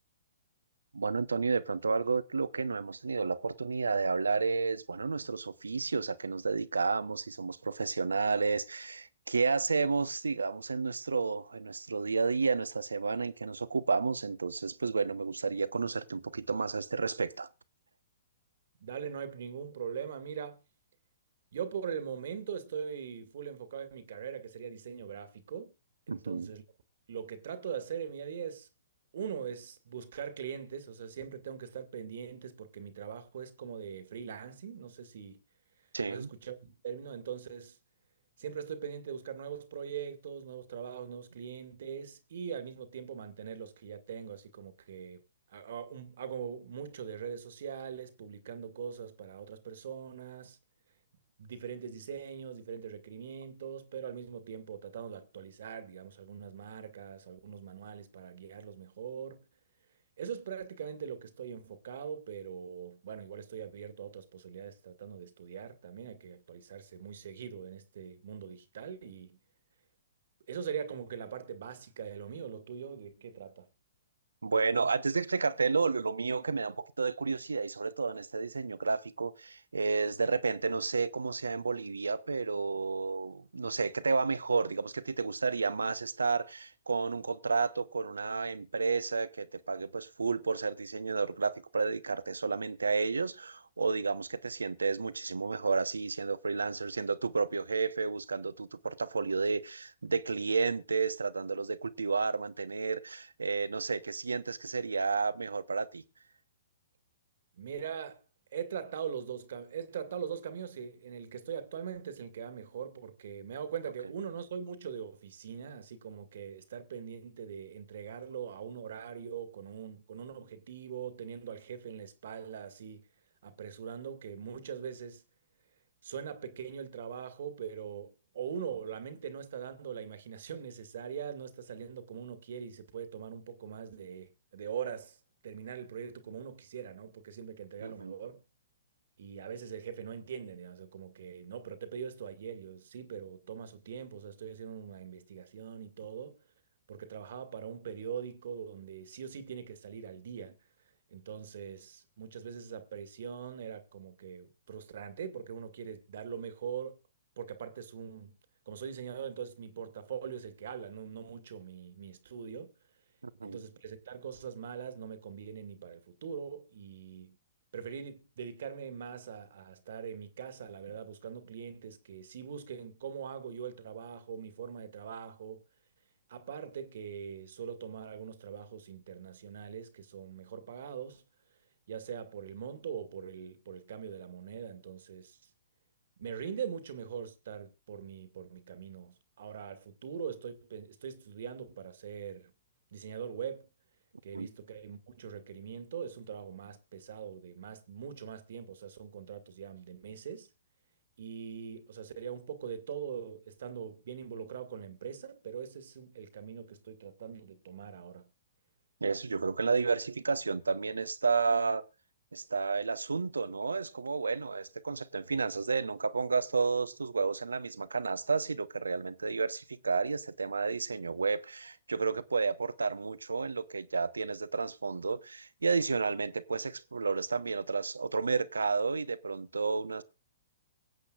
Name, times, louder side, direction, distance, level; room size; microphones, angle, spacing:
voice 1, 0.9-17.5 26.1-26.5 35.9-36.3 74.4-106.0 137.8-138.1 163.4-163.6 194.3-194.5 209.0-211.8 212.3-230.0, right 4 dB, 85° right, 0.9 m, -31 dB
voice 2, 18.8-20.6 21.5-25.7 26.1-26.6 27.1-28.7 29.1-35.4 36.1-37.8 38.4-45.2 45.5-50.6 51.4-59.4 60.2-69.4 70.5-73.7 107.5-108.2 108.5-123.1 123.4-125.2 126.0-135.2 135.4-138.4 139.2-146.4 146.9-150.6 151.1-157.0 157.4-158.4 158.7-162.7 163.4-167.4 167.7-175.6 176.3-181.2 181.9-185.5 186.2-192.5 192.9-193.7 194.2-200.5 201.2-208.3, right 7 dB, 60° right, 2.0 m, -41 dB
24.0 x 8.2 x 2.4 m
hypercardioid pair, 125°, 0 cm